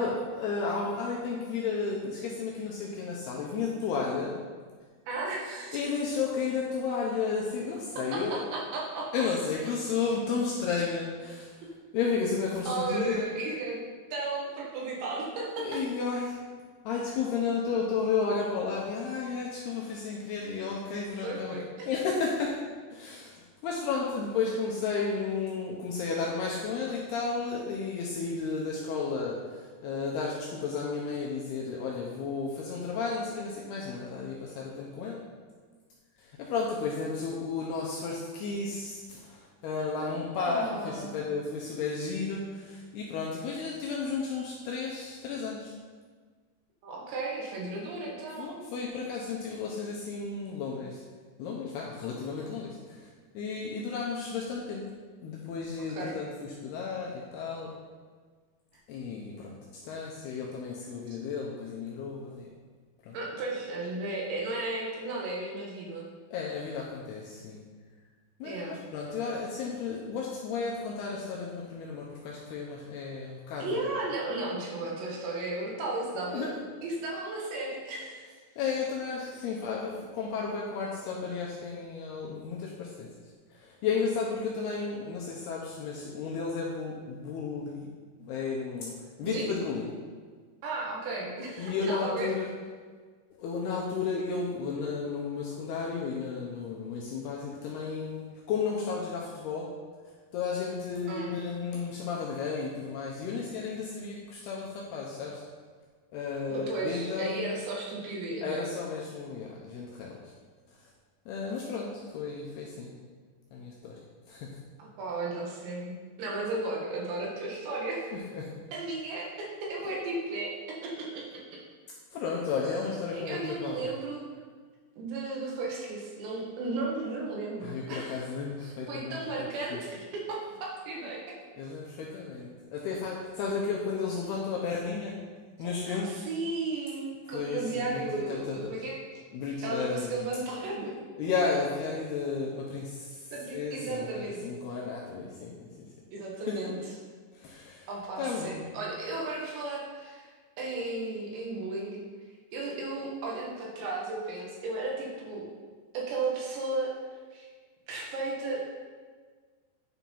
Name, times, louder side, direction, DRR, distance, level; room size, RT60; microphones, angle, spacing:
voice 1, 0.0-4.4 5.7-8.4 9.1-11.6 11.9-13.2 15.6-16.4 16.9-21.6 21.9-22.6 22.9-35.2 36.2-45.7 48.4-51.0 51.4-53.0 53.3-54.8 55.2-57.7 58.9-59.6 59.8-62.5 63.0-63.2 66.3-67.6 68.4-73.8 76.2-76.5 78.6-83.1 83.5-87.9 88.2-89.9 91.6-92.5 93.4-99.7 100.3-105.4 106.1-107.5 108.4-110.1 111.3-112.9 113.5-114.0 114.3-114.5 118.1-118.5 122.1-124.0 127.6-129.8 131.5-135.2 135.6-136.3 137.3-138.7 139.3-140.2 141.2-145.5 145.8-145.9 146.5-146.6 147.3-147.9 148.2-148.7, left 5 dB, 80° left, -3 dB, 2.4 m, -33 dB
voice 2, 5.1-5.8 8.1-9.1 10.7-10.8 12.7-13.8 14.1-15.8 21.2-21.9 39.9-41.1 46.8-48.6 55.9-56.2 63.1-66.1 68.4-68.8 73.6-76.5 76.8-78.3 89.2-89.6 90.6-92.3 101.1-101.4 106.5-108.7 114.8-118.1 118.7-121.6 123.1-124.2 125.0-128.2 128.6-131.4 135.8-139.0 139.6-140.9 143.3-144.4 146.1-146.8 147.9-150.2 150.6-152.0 152.5-155.5 155.9-156.9 157.3-157.5 157.9-158.7, right 2 dB, 70° right, -3 dB, 3.5 m, -34 dB
10.0 x 4.5 x 5.4 m, 1.5 s
omnidirectional pair, 5.5 m